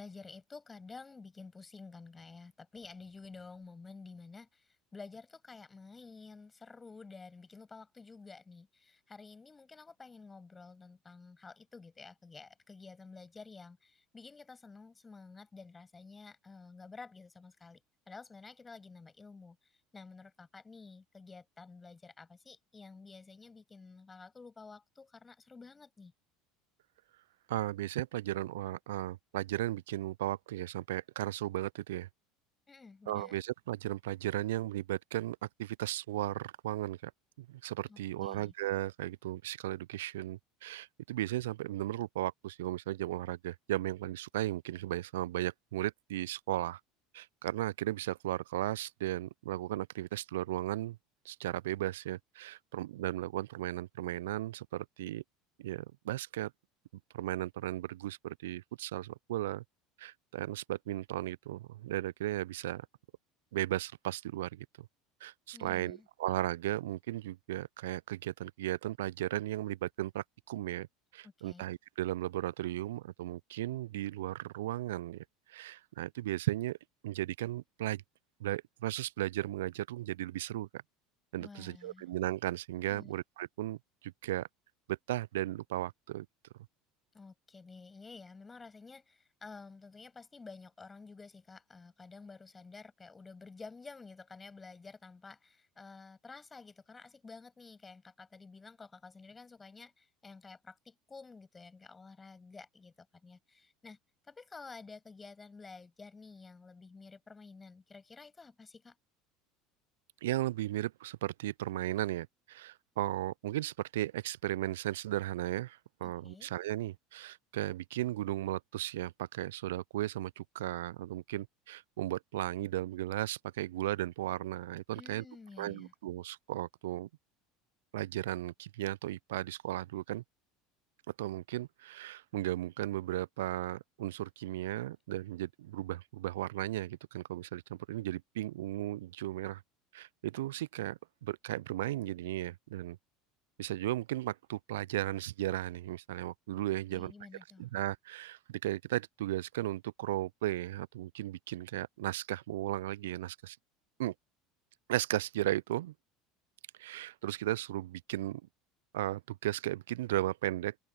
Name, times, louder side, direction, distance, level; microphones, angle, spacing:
voice 1, 0.0-17.8 18.1-26.1 32.7-33.3 37.9-38.5 65.5-66.1 71.2-71.7 81.4-82.1 82.9-83.2 87.1-104.0 104.2-109.0 116.0-116.5 124.9-125.9 146.9-147.7, left 4 dB, 20° left, 7.4 m, -51 dB
voice 2, 27.5-32.1 33.1-37.1 37.4-46.8 47.1-51.0 51.3-55.2 55.6-56.5 57.1-59.6 60.0-62.9 63.5-64.9 65.2-70.9 71.1-75.2 75.5-76.8 77.0-78.0 78.4-80.7 81.3-83.8 84.0-84.5 84.9-86.3 110.2-125.2 125.6-127.1 127.9-130.2 131.2-139.6 139.9-143.0 143.6-147.1 147.6-153.6 154.0-154.1 154.9-155.9 156.8-158.4 158.9-160.8, right 15 dB, 75° right, 0.5 m, -36 dB
hypercardioid pair, 70°, 0 cm